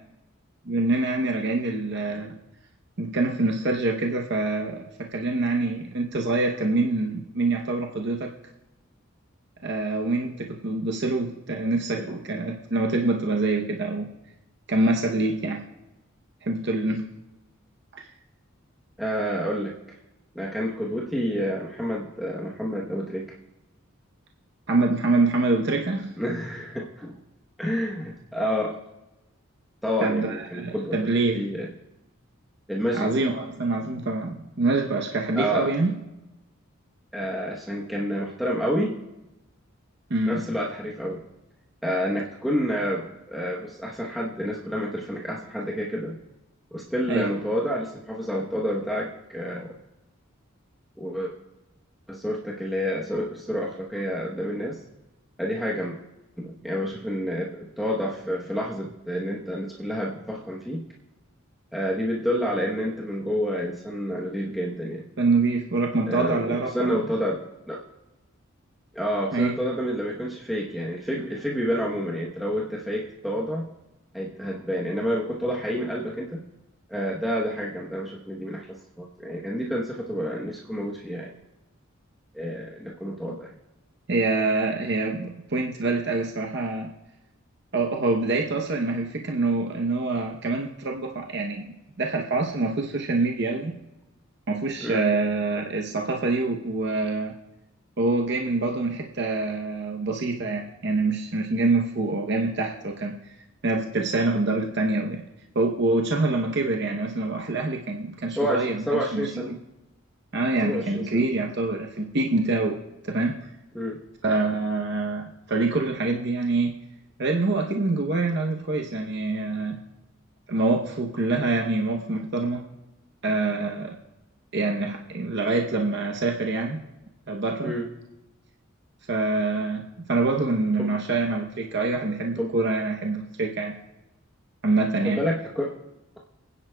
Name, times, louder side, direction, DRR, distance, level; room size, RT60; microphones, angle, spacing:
voice 1, 0.7-2.4 3.0-8.3 9.6-14.1 14.7-15.6 16.4-17.0 17.9-18.1 24.7-26.2 30.0-31.5 32.9-35.9 40.1-40.4 47.1-47.3 65.2-67.0 69.3-69.5 83.3-83.4 84.1-86.9 87.7-93.7 94.5-97.3 98.0-103.3 103.6-105.2 105.5-109.6 110.3-113.3 114.2-116.8 117.2-119.8 120.5-122.6 123.2-124.0 124.5-126.8 127.3-127.8 129.1-133.8 134.6-135.2, right 3 dB, 55° right, 1 dB, 0.8 m, -25 dB
voice 2, 19.0-19.8 20.3-23.3 26.2-27.1 27.6-28.8 29.8-31.0 31.3-31.7 32.7-33.3 35.4-35.7 37.1-39.0 40.3-41.2 41.8-46.2 46.7-49.7 51.0-51.3 52.1-54.8 55.4-56.0 56.4-60.8 61.7-65.1 66.1-67.8 68.9-73.7 74.1-76.4 76.9-81.3 82.3-83.5 94.8-95.1 108.4-109.5 110.6-111.2 113.7-114.0 127.6-127.9 130.8-130.9 132.4-132.5 135.0-135.7, equal, ahead, -5 dB, 0.9 m, -29 dB
27.0 x 9.9 x 2.2 m, 0.98 s
head